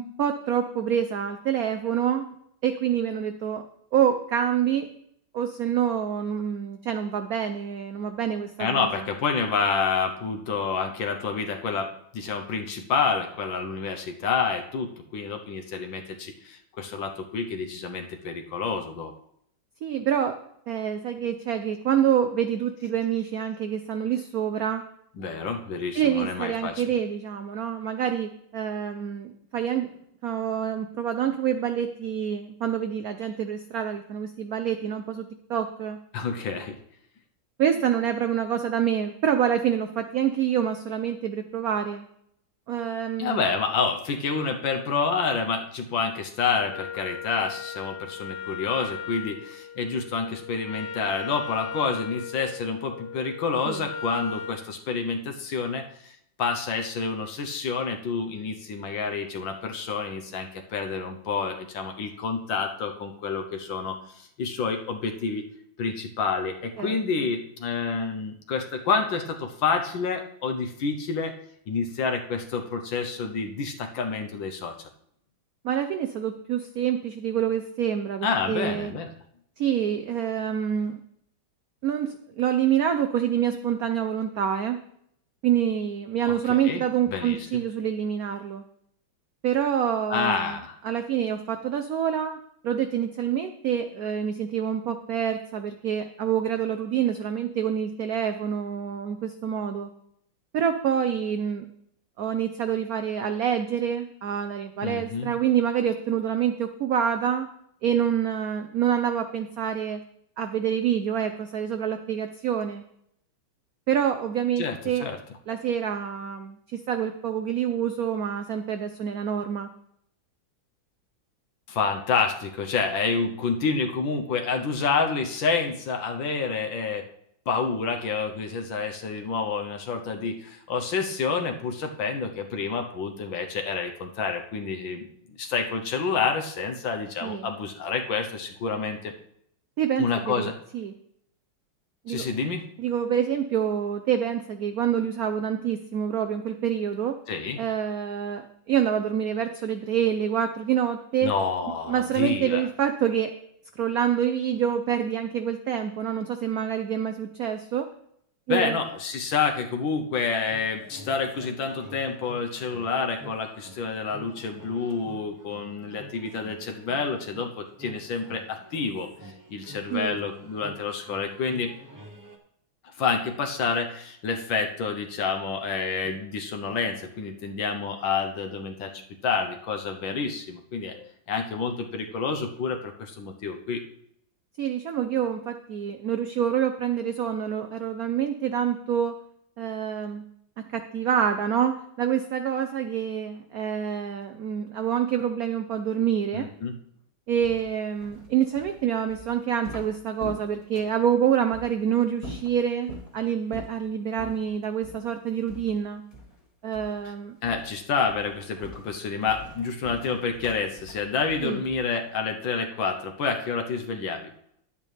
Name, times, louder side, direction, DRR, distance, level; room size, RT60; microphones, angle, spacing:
voice 1, 0.0-2.3 2.6-3.7 3.9-4.9 5.3-8.9 19.8-20.4 20.7-24.8 25.9-29.9 30.2-36.0 37.6-42.1 42.7-43.4 53.6-53.9 66.8-67.0 75.6-78.9 79.6-81.0 81.8-84.8 85.4-88.6 89.4-92.4 92.6-99.9 100.5-101.7 102.2-107.5 107.8-110.0 110.4-112.8 113.9-115.1 115.5-119.7 137.2-137.5 139.8-140.9 142.1-142.3 142.8-147.2 147.6-151.3 151.9-153.3 153.8-157.9 158.5-158.8 169.9-170.2 184.6-189.2 189.6-190.2 190.7-196.5 197.3-206.0 206.6-207.4 211.4-211.6, right 9 dB, 80° right, 8 dB, 0.8 m, -26 dB
voice 2, 8.6-19.1 25.2-26.8 36.1-36.8 43.2-56.1 56.4-65.5 65.8-71.3 71.7-74.8 78.2-79.1 86.3-87.6 90.1-90.8 104.8-105.3 114.6-115.2 121.7-127.1 127.5-135.1 135.4-139.1 140.0-140.6 142.1-142.6 147.3-147.6 151.2-152.6 158.5-171.7 173.0-178.9 179.2-183.8 196.3-196.8 207.4-214.3, left 5 dB, 70° left, 5 dB, 1.7 m, -28 dB
Wind instrument woodwind instrument, 46.7-54.6, left 7 dB, 85° left, 2.2 m, -37 dB
sound 1, 160.4-172.4, right 1 dB, 20° right, 0.6 m, -47 dB
sound 2, 197.4-201.0 201.5-201.7 202.1-203.1 203.5-203.8 204.2-204.4 204.8-205.0 205.5-206.4 206.7-207.1 207.4-207.7 208.1-212.0, left 1 dB, 20° left, 1.4 m, -43 dB
10.5 x 9.3 x 3.4 m, 0.71 s
omnidirectional pair, 2.2 m